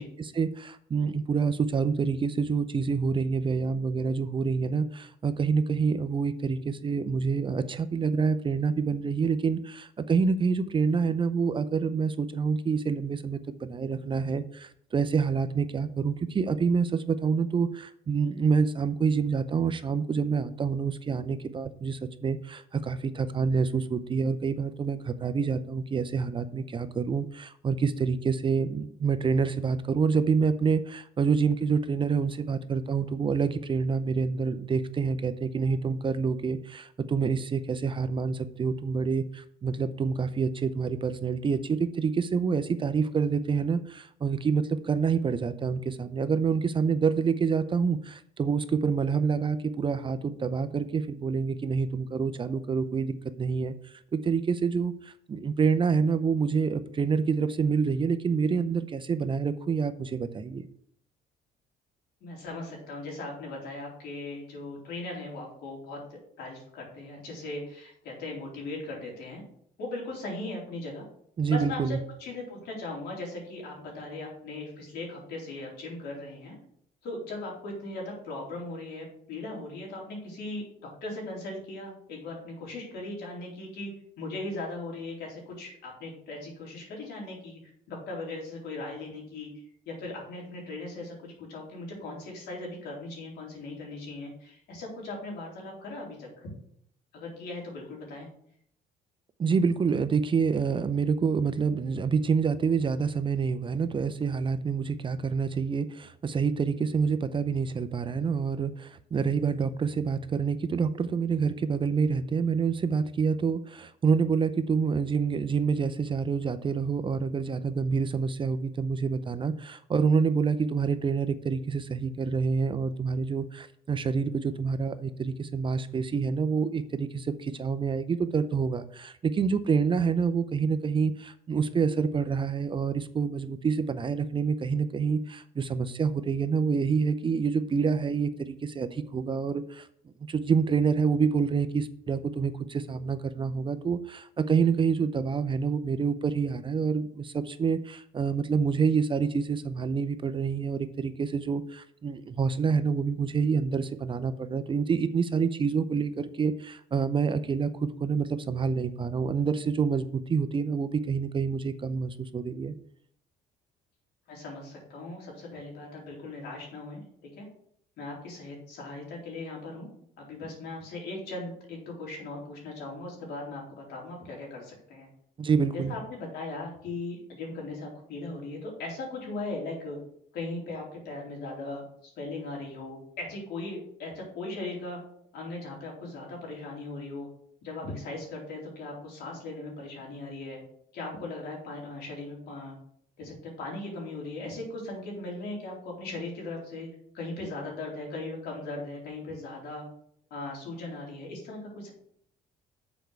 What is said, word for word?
इसे उम, पूरा सुचारू तरीके से जो चीज़ें हो रही हैं, व्यायाम वगैरह जो हो रही है ना अ, कहीं न कहीं वो एक तरीके से मुझे अच्छा भी लग रहा है, प्रेरणा भी बन रही है। लेकिन अ, कहीं न कहीं जो प्रेरणा है ना, वो अगर मैं सोच रहा हूँ कि इसे लंबे समय तक बनाए रखना है, तो ऐसे हालात में क्या करूँ? क्योंकि अभी मैं सच बताऊँ ना तो उम, मैं शाम को ही जिम जाता हूँ और शाम को जब मैं आता हूँ ना, उसके आने के बाद मुझे सच में अ, काफ़ी थकान महसूस होती है और कई बार तो मैं घबरा भी जाता हूँ कि ऐसे हालात में क्या करूँ? और किस तरीके से मैं ट्रेनर से बात करूँ और जब भी मैं अपने अ, जो जिम के जो ट्रेनर हैं उनसे बात करता हूँ तो वो अलग ही प्रेरणा मेरे अंदर देखते हैं, कहते हैं कि नहीं तुम कर लोगे, तुम इससे कैसे हार मान सकते हो, तुम बड़े मतलब तुम काफ़ी अच्छे, तुम्हारी पर्सनैलिटी अच्छी है। तो एक तरीके से वो ऐसी तारीफ़ कर देते हैं ना अ, कि मतलब करना ही पड़ जाता है उनके सामने। अगर मैं उनके सामने दर्द लेके जाता हूँ, तो वो उसके ऊपर मलहम लगा के पूरा हाथ-वूथ दबा करके फिर बोलेंगे कि नहीं तुम करो, चालू करो, कोई दिक्कत नहीं है। तो एक तरीके से जो उम, प्रेरणा है ना वो मुझे अ, ट्रेनर की तरफ से मिल रही है, लेकिन मेरे अंदर कैसे बनाए रखूँ ये आप मुझे बताइए? मैं समझ सकता हूँ, जैसा आपने बताया आपके जो ट्रेनर हैं वो आपको बहुत तारीफ़ करते हैं, अच्छे से कहते हैं मोटिवेट कर देते हैं। वो बिल्कुल सही है अपनी जगह। जी, बस मैं आपसे बिल्कुल। कुछ चीज़ें पूछना चाहूँगा जैसे कि आप बता रहे हैं आपने पिछले एक हफ़्ते से आप जिम कर रहे हैं। तो जब आपको इतनी ज़्यादा प्रॉब्लम हो रही है, पीड़ा हो रही है तो आपने किसी डॉक्टर से कंसल्ट किया? एक बार आपने कोशिश करी जानने की कि मुझे ही ज़्यादा हो रही है, कैसे कुछ आपने ऐसी कोशिश करी जानने की, डॉक्टर वग़ैरह से कोई राय लेने की? या फिर आपने अपने ट्रेनर से ऐसा कुछ पूछा हो कि मुझे कौन-सी एक्सरसाइज़ अभी करनी चाहिए, कौन-सी नहीं करनी चाहिए? ऐसा कुछ आपने वार्तालाप करा अभी तक? अगर किया है तो बिल्कुल बताएँ। जी, बिल्कुल अ, देखिए अ, मेरे को मतलब ज अभी जिम जाते हुए ज़्यादा समय नहीं हुआ है ना, तो ऐसे हालात में मुझे क्या करना चाहिए अ, सही तरीके से मुझे पता भी नहीं चल पा रहा है ना। और रही बात डॉक्टर से बात करने की, तो डॉक्टर तो मेरे घर के बगल में ही रहते हैं। मैंने उनसे बात किया तो उन्होंने बोला कि तुम जिम ग जिम में जैसे जा रहे हो जाते रहो और अगर ज़्यादा गंभीर समस्या होगी तब मुझे बताना। और उन्होंने बोला कि तुम्हारे ट्रेनर एक तरीके से सही कर रहे हैं और तुम्हारे जो अ, शरीर पे जो तुम्हारा एक तरीके से मांसपेशी है ना, वो एक तरीके से अब खिंचाव में आएगी तो दर्द होगा। लेकिन जो प्रेरणा है ना, वो कहीं न कहीं उस पे असर पड़ रहा है और इसको मजबूती से बनाए रखने में कहीं न कहीं जो समस्या हो रही है ना, वो यही है कि ये जो पीड़ा है, ये एक तरीके से अधिक होगा और जो जिम ट्रेनर है, वो भी बोल रहे हैं कि इस पीड़ा को तुम्हें खुद से सामना करना होगा। तो अ, कहीं न कहीं जो दबाव है ना, वो मेरे ऊपर ही आ रहा है और सच में अ, मतलब मुझे ये सारी चीज़ें सँभालनी भी पड़ रही हैं और एक तरीके से जो उम, हौसला है ना, वो भी मुझे ही अंदर से बनाना पड़ रहा है। तो इन ची इतनी सारी चीज़ों को लेकर के अ, मैं अकेला खुद को ना मतलब सँभाल नहीं पा रहा हूँ। अंदर से जो मजबूती होती है ना, वो भी कहीं न कहीं मुझे कम महसूस हो रही है। मैं समझ सकता हूँ। सबसे पहली बात आप बिल्कुल निराश ना होएँ, ठीक है? मैं आपकी सहाय सहायता के लिए यहाँ पर हूँ। अभी बस मैं आपसे एक चंद एक दो क्वेश्चन और पूछना चाहूँगा, उसके बाद मैं आपको बताऊँगा आप क्या-क्या कर सकते हैं। जी, बिल्कुल। जैसा आपने बताया कि जिम करने से आपको पीड़ा हो रही है, तो ऐसा कुछ हुआ है लाइक कहीं पे आपके पैर में ज़्यादा स्वेलिंग आ रही हो? ऐसी कोई ऐसा कोई शरीर का अंग है जहाँ पे आपको ज़्यादा परेशानी हो रही हो? जब आप एक्सरसाइज़ करते हैं तो क्या आपको साँस लेने में परेशानी आ रही है? क्या आपको लग रहा है पा अ, शरीर में पा कह सकते हैं पानी की कमी हो रही है? ऐसे कुछ संकेत मिल रहे हैं क्या आपको अपने शरीर की तरफ से? कहीं पे ज़्यादा दर्द है, कहीं पे कम दर्द है, कहीं पे ज़्यादा अ, सूजन आ रही है, इस तरह का कुछ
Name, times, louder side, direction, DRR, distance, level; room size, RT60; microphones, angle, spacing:
voice 1, 0.0-60.6 71.4-72.0 99.4-139.9 140.3-162.7 175.4-175.9, right 5 dB, 30° right, 12 dB, 0.6 m, -27 dB
voice 2, 62.2-69.4 69.8-71.0 71.5-76.6 77.0-83.9 84.2-87.6 87.9-89.5 89.9-96.5 97.1-98.3 164.3-167.0 167.4-167.5 168.0-169.9 170.2-175.1 175.7-180.0 180.3-185.0 185.3-187.3 187.6-190.6 190.9-192.8 193.2-196.9 197.1-199.8 200.3-201.9, left 2 dB, 75° left, -2 dB, 3.8 m, -38 dB
7.1 x 4.5 x 6.7 m, 0.65 s
cardioid pair, 110°, 17 cm